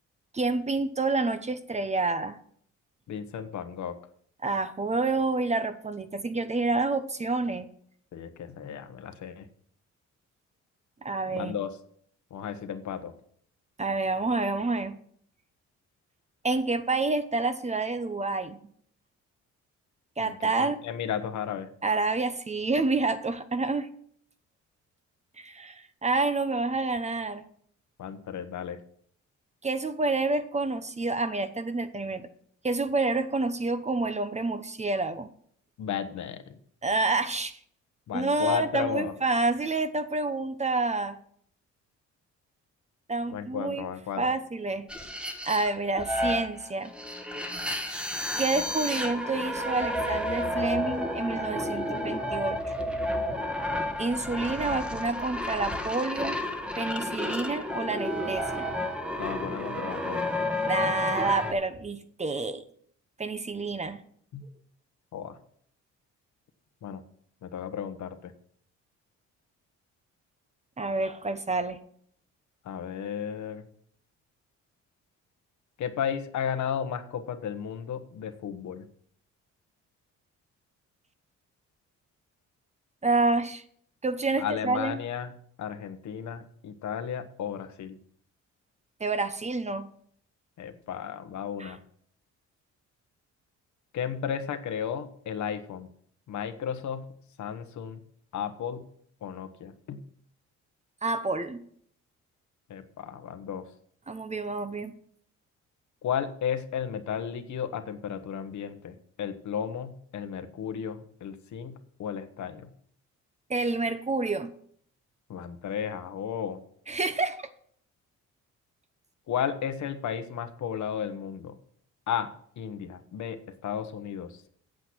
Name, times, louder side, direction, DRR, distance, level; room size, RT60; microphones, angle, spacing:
voice 1, 0.3-2.4 4.4-7.7 11.0-11.6 13.8-15.0 16.4-18.6 20.2-20.8 21.8-23.9 25.4-27.4 29.6-32.3 32.6-35.3 36.8-37.6 38.1-41.2 43.1-44.9 45.5-46.9 48.4-52.6 54.0-56.4 56.8-58.7 60.7-62.6 63.2-64.0 70.8-71.8 83.0-83.6 84.0-85.0 89.0-89.9 91.6-91.8 101.0-101.6 104.1-104.9 113.5-114.5 116.9-117.5, right 3 dB, 20° right, 11 dB, 0.9 m, -28 dB
voice 2, 3.1-4.0 8.1-9.5 11.3-11.7 12.3-13.1 20.2-21.7 28.0-28.8 35.8-36.4 38.1-39.1 43.3-44.3 59.2-60.3 64.3-64.5 65.1-65.3 66.8-67.0 67.4-68.3 72.6-73.6 75.8-78.8 84.4-85.3 85.6-88.0 90.6-91.8 93.9-95.9 96.3-97.1 97.4-98.0 98.3-98.8 99.2-100.0 102.7-103.6 106.0-112.7 115.3-116.6 119.3-121.5 122.1-122.3 122.6-124.5, left 8 dB, 70° left, 9 dB, 1.2 m, -34 dB
sound 1, 44.9-61.5, left 1 dB, 5° right, 1.4 m, -31 dB
8.6 x 7.9 x 6.2 m, 0.62 s
cardioid pair, 90°, 30 cm